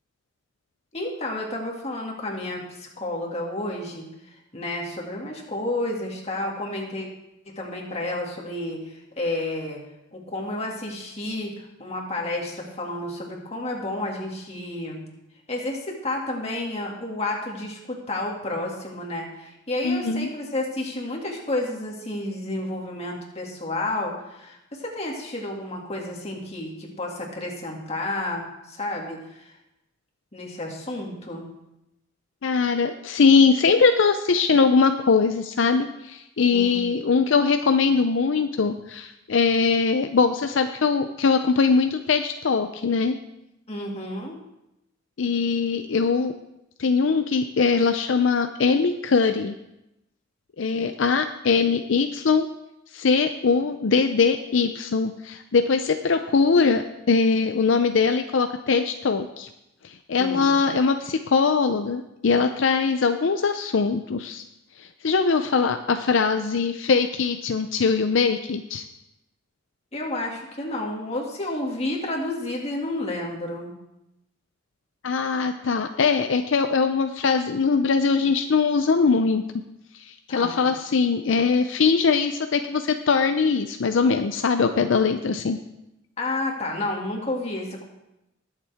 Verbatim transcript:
Então, eu estava falando com a minha psicóloga hoje, né, sobre umas coisas, tá? Eu comentei também para ela sobre é, o como eu assisti uma palestra falando sobre como é bom a gente exercitar também a- o ato de escutar o próximo, né? E aí eu sei Uhum. que você assiste muitas coisas assim de desenvolvimento pessoal. Você tem assistido alguma coisa assim que, que possa acrescentar, sabe, nesse assunto? Cara, sim, sempre eu tô assistindo alguma coisa, sabe? E Uhum. um que eu recomendo muito é... Bom, você sabe que eu, que eu acompanho muito o TED Talk, né? Uhum. E eu tenho um que é, ela chama M. Cuddy, é A M Y C U D D Y. Depois você procura é, o nome dela e coloca TED Talk. Ela Uhum. é uma psicóloga e ela traz alguns assuntos. Você já ouviu falar a frase fake it until you make it? Eu acho que não. Ou se eu ouvi traduzido e não lembro. Ah, tá. É, é que é, é uma frase, no Brasil a gente não usa muito. Que ela fala Tá. assim, é, finja isso até que você torne isso, mais ou menos, sabe? Ao pé da letra, assim. Ah, tá. Não, nunca ouvi esse.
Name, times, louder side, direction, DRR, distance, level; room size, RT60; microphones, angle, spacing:
voice 1, 0.9-7.1 7.5-9.8 10.1-15.1 15.5-29.5 30.3-31.5 36.5-37.0 43.7-44.4 60.2-60.5 69.9-73.7 80.3-80.6 86.2-87.8, left 1 dB, 35° left, -1 dB, 2.2 m, -31 dB
voice 2, 19.8-20.3 32.4-43.2 45.2-46.3 46.8-49.5 50.6-52.5 52.9-59.5 59.8-64.4 64.8-68.9 75.0-79.4 79.9-85.6, left 5 dB, 70° left, 7 dB, 0.5 m, -21 dB
21.0 x 7.4 x 3.5 m, 0.89 s
head